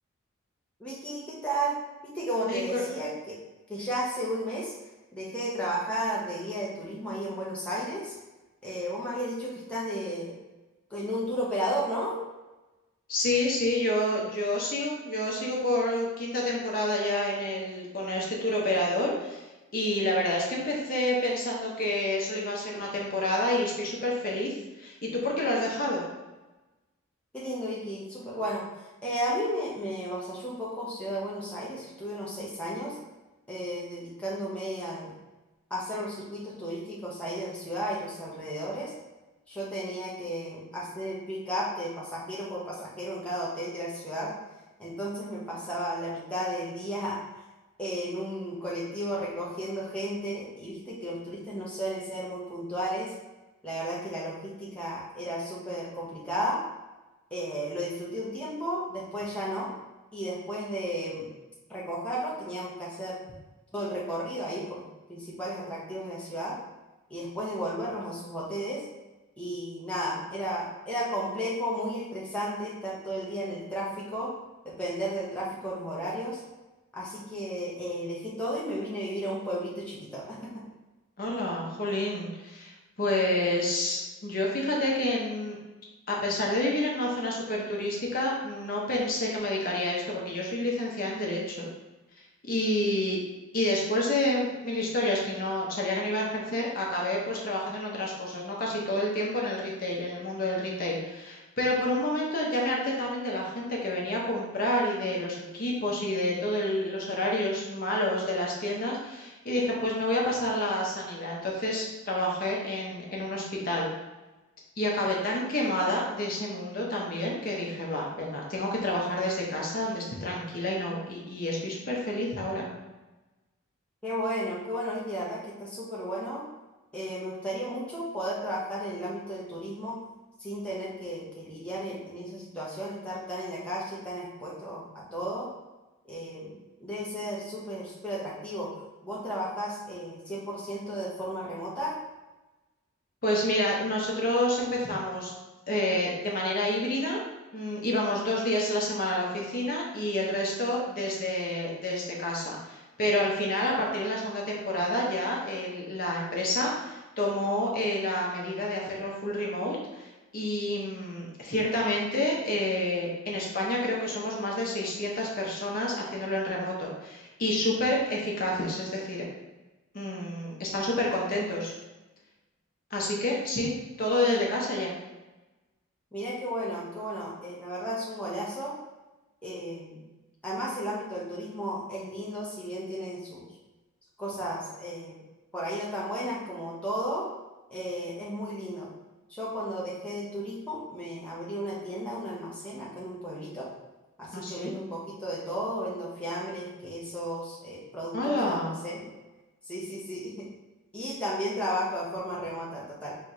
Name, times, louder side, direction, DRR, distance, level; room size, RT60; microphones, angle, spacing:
voice 1, 0.8-1.8 2.0-3.4 3.7-4.7 5.1-8.1 8.6-10.3 10.9-12.2 27.3-28.7 29.0-33.0 33.5-35.2 35.7-38.9 39.5-44.4 44.8-47.2 47.8-53.1 53.6-56.6 57.3-59.7 60.1-61.3 61.7-63.2 63.7-64.8 65.1-66.6 67.1-68.8 69.4-74.3 74.6-76.4 76.9-80.6 124.0-126.4 126.9-130.0 130.4-135.5 136.0-138.7 139.0-141.9 176.1-178.7 179.4-180.1 180.4-183.5 184.2-185.1 185.5-187.3 187.7-188.9 189.3-193.7 194.2-199.1 199.6-200.5 200.9-203.1, equal, 5° left, -6 dB, 0.9 m, -34 dB
voice 2, 2.5-2.8 13.1-19.4 19.7-26.0 81.2-85.6 86.1-91.7 92.5-93.2 93.5-113.9 114.8-122.7 143.2-145.3 145.7-147.2 147.5-169.2 169.9-171.7 172.9-173.7 174.0-174.9 194.3-194.7 198.1-198.7, left 1 dB, 40° left, -2 dB, 0.9 m, -29 dB
4.2 x 3.2 x 3.0 m, 1.1 s
head